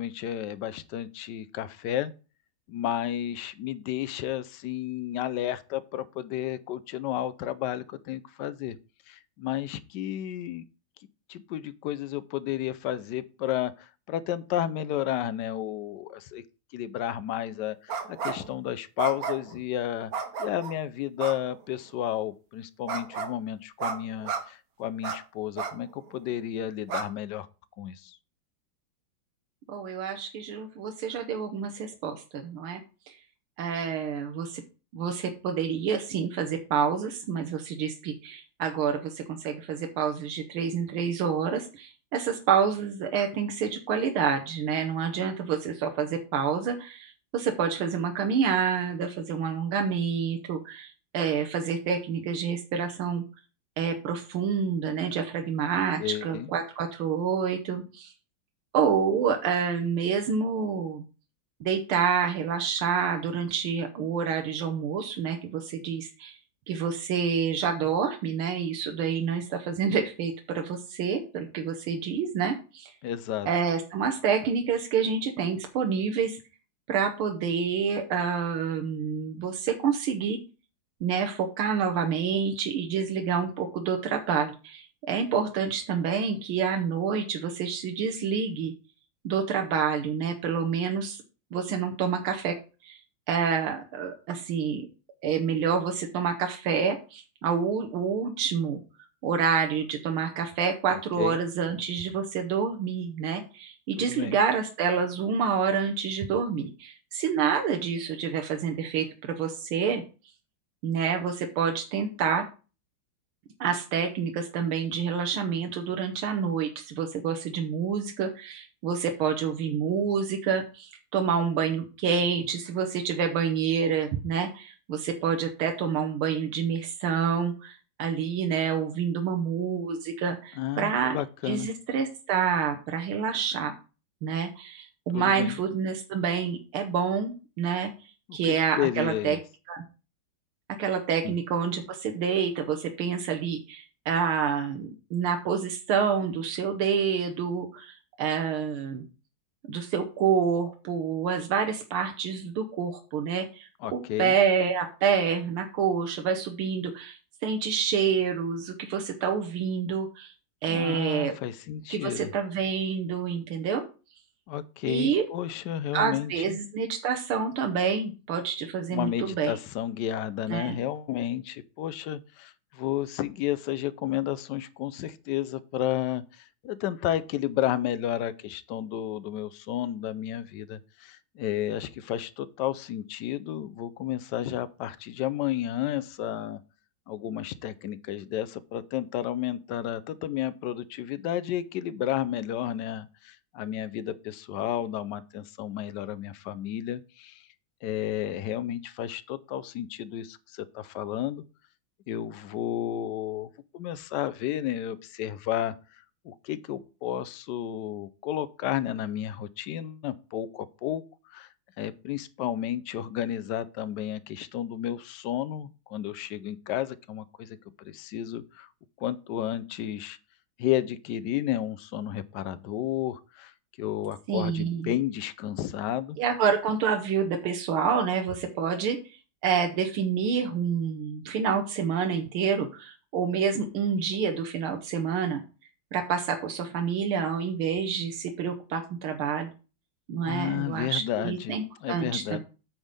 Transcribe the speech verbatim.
Realmente é bastante café, mas me deixa, assim, alerta para poder continuar o trabalho que eu tenho que fazer. Mas que que tipo de coisas eu poderia fazer para para tentar melhorar, né, o essa equilibrar mais a a questão das pausas e a e a minha vida pessoal, principalmente os momentos com a minha com a minha esposa, como é que eu poderia lidar melhor com isso? Bom, eu acho que já você já deu algumas respostas, não é? Eh, você você poderia sim fazer pausas, mas você disse que agora você consegue fazer pausas de três em três horas. Essas pausas, eh, têm que ser de qualidade, né, não adianta você só fazer pausa, você pode fazer uma caminhada, fazer um alongamento, eh, fazer técnicas de respiração, eh, profunda, né, diafragmática, Ok. quatro quatro oito. Ou, eh, mesmo deitar, relaxar durante o horário de almoço, né, que você diz que você já dorme, né, e isso daí não está fazendo efeito para você, pelo que você diz, né. Exato. Eh, são as técnicas que a gente tem disponíveis para poder, hã, você conseguir, né, focar novamente e desligar um pouco do trabalho. É importante também que à noite você se desligue do trabalho, né, pelo menos você não toma café, ah, assim, é melhor você tomar café ao u o último horário de tomar café é quatro Ok, horas antes de você dormir, né, e tudo bem. desligar as telas uma hora antes de dormir. Se nada disso estiver fazendo efeito para você, né, você pode tentar as técnicas também de relaxamento durante a noite. Se você gosta de música, você pode ouvir música, tomar um banho quente, se você tiver banheira, né, você pode até tomar um banho de imersão ali, né, ouvindo uma música, Ah, que para bacana. desestressar, para relaxar, né. O Tudo bem. mindfulness também é bom, né, O que que é que a aquela seria isso? técnica Aquela Hum, técnica onde você deita, você pensa ali, ah, na posição do seu dedo, eh, do seu corpo, as várias partes do corpo, né, o ok, pé, a perna, a coxa, vai subindo, sente cheiros, o que você está ouvindo, ah, eh, faz o que você sentido. está vendo, entendeu? Ok, E, poxa, às realmente vezes, meditação também pode te fazer uma muito bem, meditação guiada, né, né. realmente. Poxa, vou seguir essas recomendações com certeza para pra tentar equilibrar melhor a questão do do meu sono, da minha vida. Eh, acho que faz total sentido. Vou começar já a partir de amanhã essa algumas técnicas dessa para tentar aumentar a tanto a minha produtividade e equilibrar melhor, né, a minha vida pessoal, dar uma atenção melhor à minha família. Eh, realmente faz total sentido isso que você está falando. Eu vou vou começar a ver, né, observar o que que eu posso colocar, né, na minha rotina, pouco a pouco, eh, principalmente organizar também a questão do meu sono quando eu chego em casa, que é uma coisa que eu preciso o quanto antes readquirir, né, um sono reparador, que eu acorde Sim. bem descansado. E agora quanto à vida pessoal, né, você pode, eh, definir um final de semana inteiro, ou mesmo um dia do final de semana, para passar com a sua família, ao invés de se preocupar com o trabalho, não é. Ah, Eu acho que isso é verdade, é importante verdade. também.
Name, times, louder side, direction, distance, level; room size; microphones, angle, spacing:
voice 1, 0.0-2.1 2.7-8.8 9.1-10.6 11.3-16.4 16.7-20.1 20.4-27.5 27.8-28.2 56.0-56.5 73.0-73.5 100.9-101.4 104.0-104.3 130.6-131.7 135.1-135.6 138.3-138.4 138.8-139.4 141.2-141.3 153.8-154.3 160.7-162.3 164.5-166.6 168.9-186.6 187.1-197.4 197.8-201.4 202.1-205.7 206.2-211.0 211.3-211.5 211.8-218.7 219.0-220.2 220.6-223.5 223.8-226.2 240.2-242.4, left 12 dB, 75° left, 1.0 m, -32 dB
sound 1, 17.9-18.5 19.0-19.6 20.1-20.7 21.2-21.4 22.9-23.3 23.8-24.0 24.2-24.4 25.0-25.2 25.6-25.7 26.2-26.3 26.9-27.0, right 6 dB, 55° right, 1.3 m, -32 dB
voice 2, 29.7-32.8 33.6-34.6 34.9-53.2 53.8-58.1 58.7-61.0 61.6-66.4 66.7-72.9 73.5-76.4 76.9-80.4 81.0-88.7 89.2-91.2 91.5-92.5 92.8-93.0 93.3-94.9 95.2-98.8 99.2-110.0 110.8-112.4 113.6-131.2 131.4-133.7 134.2-137.9 138.3-139.4 139.7-139.8 140.8-149.0 149.7-160.3 160.6-161.3 161.9-163.8 164.9-165.2 165.9-169.6 170.4-170.8 224.3-224.9 226.2-229.2 229.4-235.4 235.9-239.5 240.1-242.4, right 6 dB, 90° right, 1.8 m, -28 dB
8.9 x 3.6 x 6.5 m
omnidirectional pair, 2.3 m